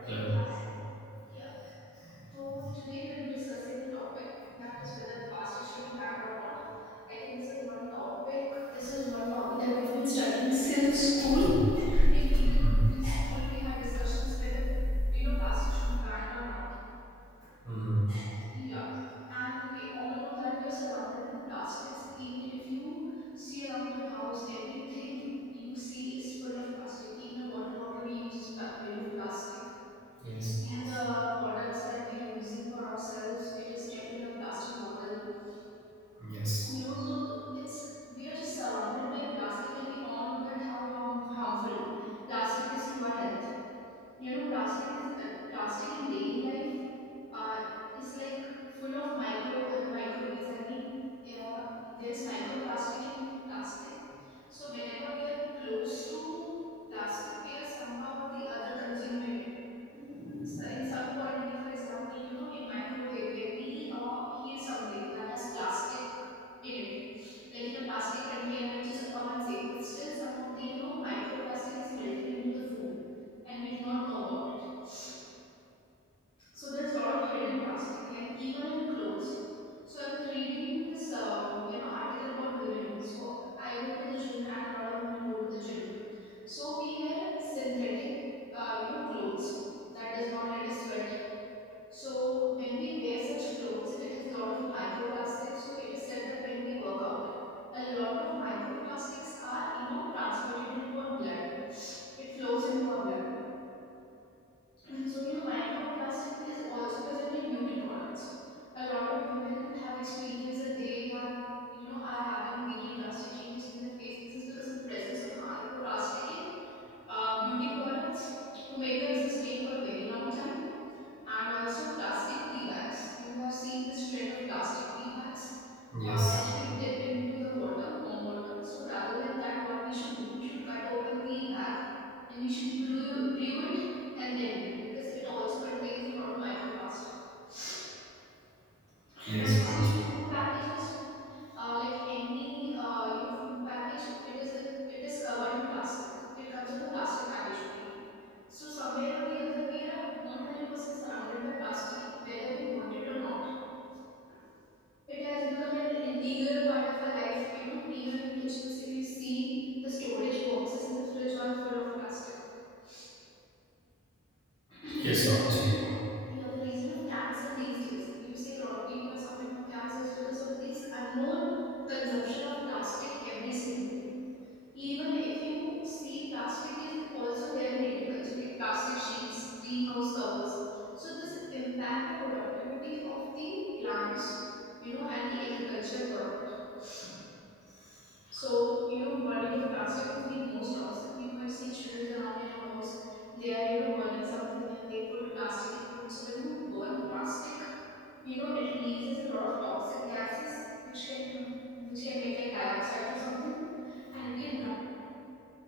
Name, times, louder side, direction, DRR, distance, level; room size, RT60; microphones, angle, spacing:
voice 1, 0.0-0.6 1.3-1.5 2.3-14.7 15.1-16.7 18.1-19.0 19.3-29.7 30.2-35.6 36.6-43.5 44.2-46.8 47.3-54.0 54.3-56.6 56.9-59.5 60.4-66.3 66.6-73.0 73.4-75.2 76.5-79.4 79.9-88.2 88.5-89.6 89.9-91.2 91.9-97.3 97.7-103.3 104.8-108.3 108.7-116.8 117.1-120.7 120.9-125.5 126.0-131.8 132.3-133.9 134.1-137.1 137.5-137.9 139.1-147.9 148.5-153.5 154.3-154.4 155.1-159.6 159.8-162.4 162.8-163.1 164.7-166.0 166.3-174.1 174.7-184.4 184.8-187.1 188.2-197.7 198.2-204.7, left 1 dB, 25° left, -13 dB, 0.7 m, -36 dB
sound 1, 8.8-8.9 9.8-10.1 10.6-16.0, equal, 85° right, 0.6 m, -28 dB
voice 2, 12.4-12.7 17.6-18.1 30.2-30.6 30.8-31.0 36.2-36.7 59.9-60.7 125.9-126.4 139.2-139.8 165.0-165.6 187.8-188.0, right 1 dB, 15° right, -13 dB, 1.0 m, -32 dB
2.8 x 2.2 x 2.8 m, 2.9 s
head